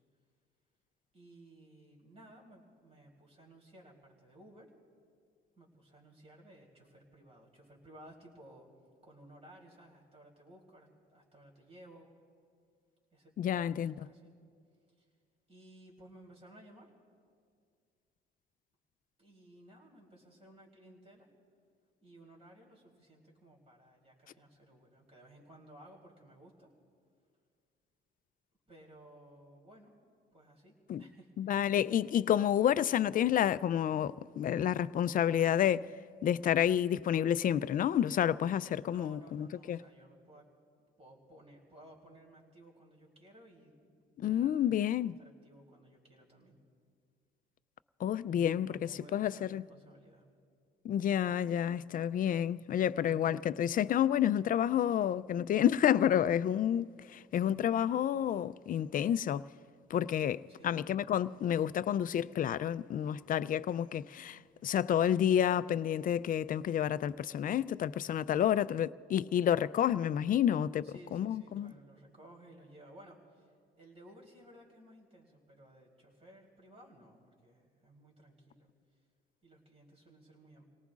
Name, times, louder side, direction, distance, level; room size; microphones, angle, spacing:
voice 1, 1.1-4.7 5.5-8.7 9.0-12.1 13.1-14.3 15.0-15.1 15.5-16.9 19.2-21.3 22.0-26.7 28.7-29.9 30.3-31.5 38.8-40.5 41.0-46.6 48.3-50.3 53.0-53.5 60.5-60.8 70.8-78.7 79.4-80.7, right 1 dB, 30° right, 3.3 m, -57 dB
voice 2, 13.4-14.1 30.9-31.0 31.4-35.9 36.2-39.8 44.2-45.2 48.0-49.7 50.8-59.4 59.9-71.7, left 10 dB, 45° left, 0.4 m, -30 dB
29.5 x 18.5 x 2.4 m
cardioid pair, 95°, 20 cm